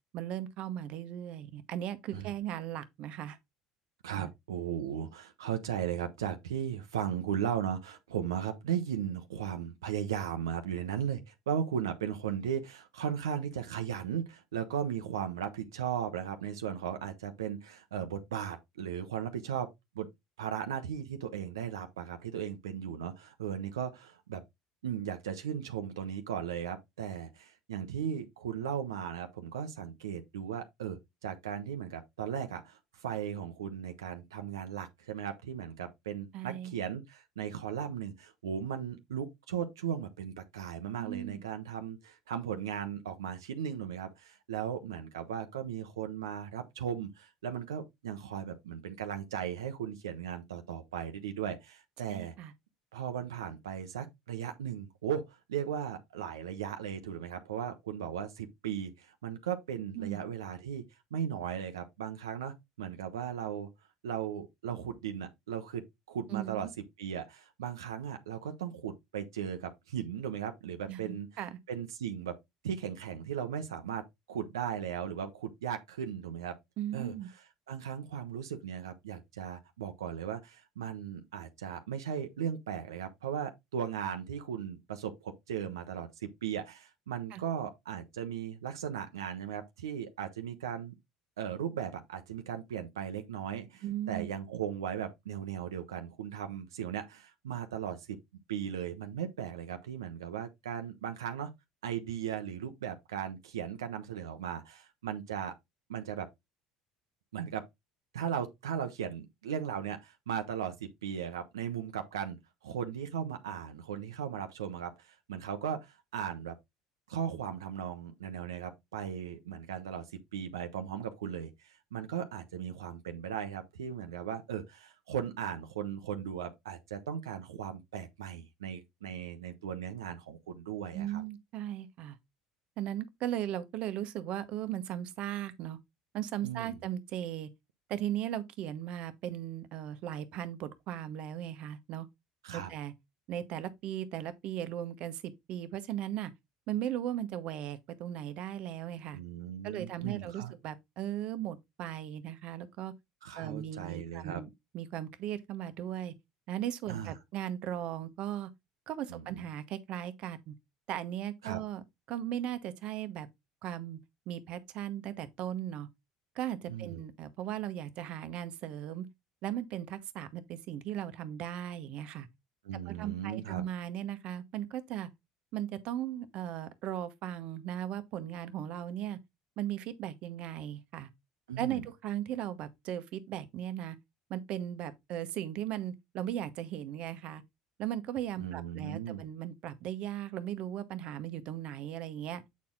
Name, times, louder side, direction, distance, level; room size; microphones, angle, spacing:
voice 1, 0.1-3.4 4.1-4.3 36.3-36.7 41.0-41.4 52.1-52.5 59.9-60.2 66.3-66.7 70.9-71.6 76.8-77.3 87.3-87.4 93.8-94.3 130.9-132.2 132.8-135.8 136.1-137.5 137.9-142.1 142.5-142.9 143.3-146.3 146.7-149.2 149.6-152.9 153.4-154.5 154.7-156.1 156.5-158.5 158.9-160.5 160.9-161.8 162.1-163.3 163.6-164.0 164.3-165.9 166.3-169.1 169.4-172.3 172.9-175.1 175.5-179.2 179.6-181.1 181.6-184.0 184.3-187.4 187.8-192.4, right 11 dB, 60° right, 1.0 m, -37 dB
voice 2, 4.0-19.7 19.9-20.1 20.4-24.4 24.8-52.3 52.9-63.7 64.0-66.7 67.0-71.3 71.7-72.4 72.6-76.6 76.9-77.1 77.7-90.9 91.4-98.2 98.5-101.5 101.8-105.5 105.9-106.3 107.3-107.7 108.1-112.4 112.6-116.6 117.1-131.2 136.4-136.8 142.4-142.7 149.1-150.5 153.2-154.4 156.9-157.1 159.1-159.4 161.4-161.6 166.7-167.0 172.6-173.6 181.5-181.8 188.4-189.2, right 9 dB, 85° right, 0.8 m, -37 dB
8.3 x 4.3 x 3.6 m
hypercardioid pair, 70°, 2 cm